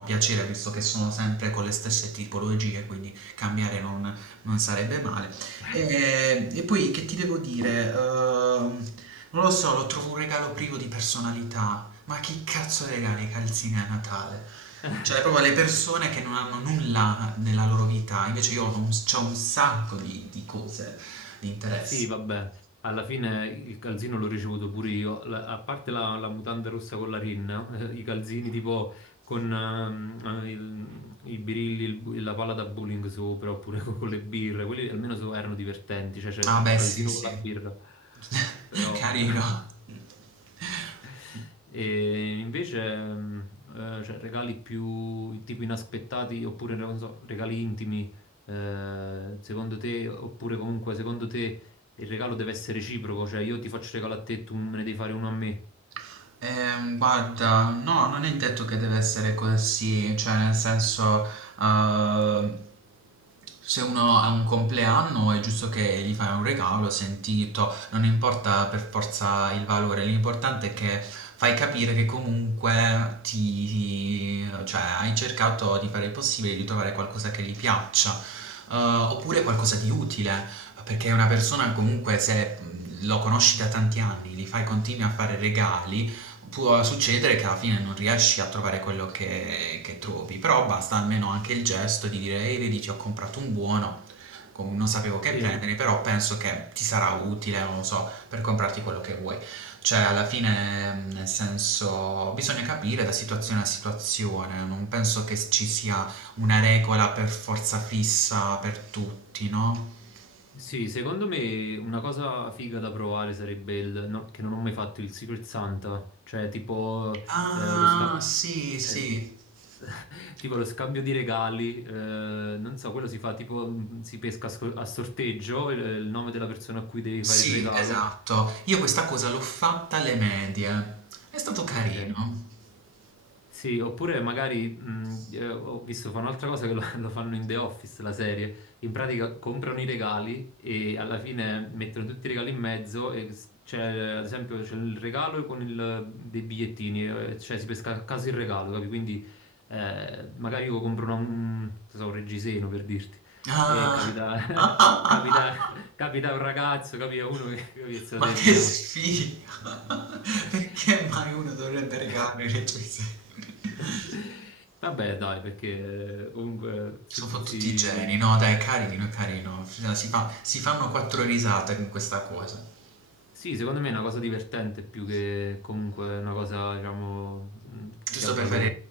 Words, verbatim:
piacere, visto che sono sempre con le stesse tipologie, quindi cambiare non, non sarebbe male. E, e poi che ti devo dire, uh, non lo so, lo trovo un regalo privo di personalità. Ma chi cazzo regala i calzini a Natale? Cioè proprio le persone che non hanno nulla nella loro vita, invece io ho un, c'ho un sacco di, di cose, di interessi. Sì, vabbè. Alla fine il calzino l'ho ricevuto pure io, la, a parte la, la mutanda rossa con la rinna, eh, i calzini tipo con uh, il, i birilli, il, la palla da bowling sopra, oppure con, con le birre, quelli almeno so, erano divertenti, cioè c'era ah, il calzino sì, con sì. la birra. Però, carino. E invece eh, cioè, regali più tipo inaspettati, oppure non so, regali intimi, eh, secondo te, oppure comunque secondo te il regalo deve essere reciproco, cioè io ti faccio regalo a te e tu me ne devi fare uno a me? Eh, guarda, no, non è detto che deve essere così, cioè nel senso, uh, se uno ha un compleanno è giusto che gli fai un regalo sentito, non importa per forza il valore, l'importante è che fai capire che comunque ti, cioè, hai cercato di fare il possibile di trovare qualcosa che gli piaccia, uh, oppure qualcosa di utile. Perché una persona comunque, se lo conosci da tanti anni, gli fai continui a fare regali, può succedere che alla fine non riesci a trovare quello che, che trovi, però basta almeno anche il gesto di dire ehi vedi ti ho comprato un buono, non sapevo che prendere, però penso che ti sarà utile, non lo so, per comprarti quello che vuoi. Cioè alla fine, nel senso, bisogna capire da situazione a situazione, non penso che ci sia una regola per forza fissa per tutti, no? Sì, secondo me una cosa figa da provare sarebbe il, no, che non ho mai fatto, il Secret Santa, cioè tipo ah, eh, sì, eh, sì. Tipo lo scambio di regali, eh, non so, quello si fa tipo, si pesca a sorteggio il, il nome della persona a cui devi fare sì, il regalo. Sì, esatto. Io questa cosa l'ho fatta alle medie, è stato carino. Sì, oppure magari mh, eh, ho visto fare un'altra cosa che lo, lo fanno in The Office, la serie. In pratica comprano i regali e alla fine mettono tutti i regali in mezzo e c'è ad esempio c'è il regalo con il, dei bigliettini, cioè si pesca a caso il regalo, capi? Quindi eh, magari io compro un, so, un reggiseno per dirti. Ah. E capita, capita, capita un ragazzo, capita uno che, che se lo ma che sfiga! Perché mai uno dovrebbe regalare il reggiseno? Vabbè dai, perché comunque sono tutti i geni, no dai, è carino, è carino, si, fa, si fanno quattro risate con questa cosa. Sì, secondo me è una cosa divertente più che comunque una cosa, diciamo, giusto per fare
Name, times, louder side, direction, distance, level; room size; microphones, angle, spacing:
voice 1, 0.0-22.1 36.4-37.4 38.2-40.2 40.6-41.5 56.0-62.8 63.5-110.8 117.3-119.4 119.6-119.8 127.2-132.5 153.4-154.2 154.6-155.7 158.2-164.2 167.1-172.7 178.1-178.7, right 4 dB, 65° right, 0.4 m, -26 dB
voice 2, 21.8-22.5 22.8-36.5 36.8-38.3 38.7-39.4 41.0-48.1 48.5-51.6 52.0-55.6 95.3-95.5 110.5-118.1 118.9-119.0 119.8-128.0 131.7-132.2 133.5-154.7 155.1-155.7 156.0-158.7 160.4-160.9 162.1-162.3 163.8-168.1 173.4-177.9 178.2-178.7, left 2 dB, 65° left, 0.6 m, -32 dB
5.4 x 2.0 x 3.3 m
head